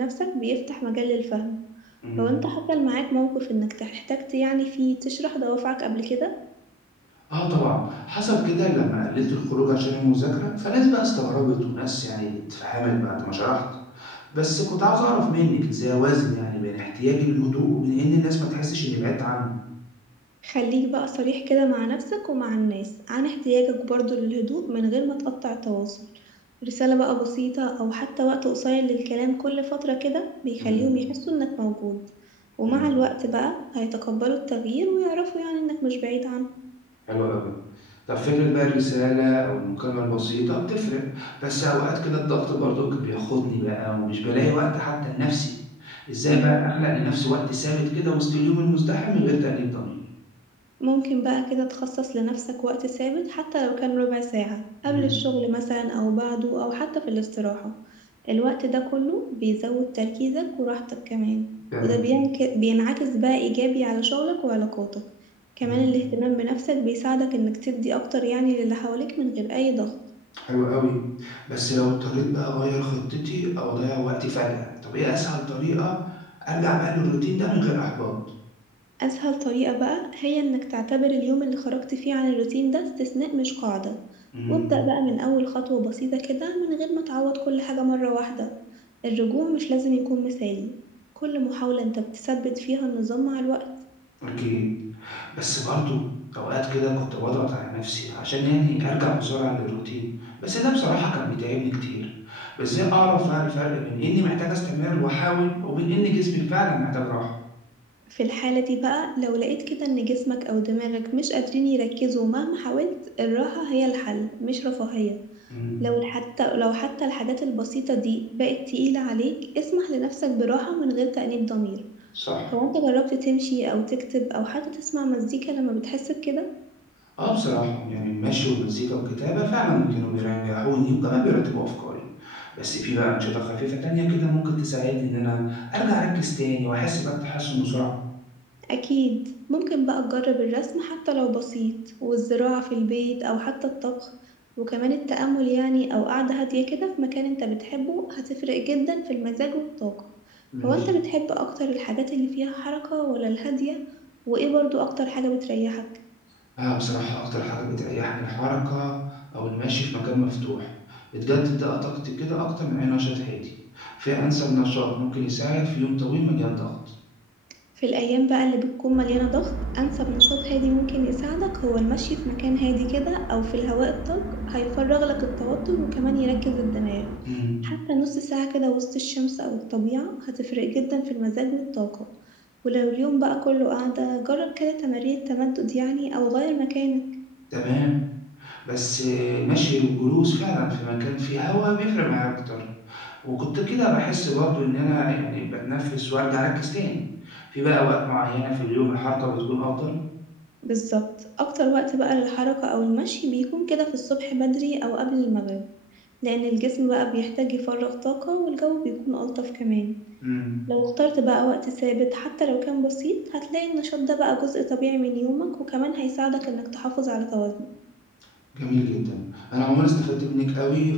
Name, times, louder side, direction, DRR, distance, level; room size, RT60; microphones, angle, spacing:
voice 1, 0.0-1.6 2.2-6.3 20.4-26.0 26.6-32.0 32.6-36.5 46.3-46.7 50.8-57.7 58.3-60.8 61.1-61.5 61.8-65.0 65.6-69.9 79.0-84.0 84.5-88.5 89.0-90.7 91.2-93.6 108.1-112.9 113.2-115.2 115.8-121.8 122.5-124.6 124.9-126.5 138.7-139.2 139.5-141.7 142.0-144.1 144.6-149.9 150.6-153.8 154.3-155.8 167.8-174.2 174.5-177.1 177.6-181.9 182.6-187.0 200.6-201.0 201.4-205.6 206.2-209.9 210.7-217.7, right 3 dB, 40° right, 8 dB, 0.3 m, -24 dB
voice 2, 7.3-13.6 13.9-19.5 30.6-30.8 32.7-32.9 37.1-37.5 38.1-45.5 45.8-49.9 54.8-55.1 61.7-62.0 65.6-65.9 70.4-78.1 84.3-84.7 94.2-94.7 95.0-96.0 96.3-107.3 115.5-115.8 122.1-122.5 127.2-137.9 150.5-150.7 156.6-163.4 163.7-166.7 177.2-177.6 187.5-188.0 188.4-197.0 197.2-200.0 210.2-210.5 218.5-220.9, left 1 dB, 80° left, -3 dB, 1.5 m, -24 dB
sound 1, 168.9-177.2, right 2 dB, 80° right, 0.7 m, -32 dB
6.0 x 3.1 x 2.4 m, 0.76 s
head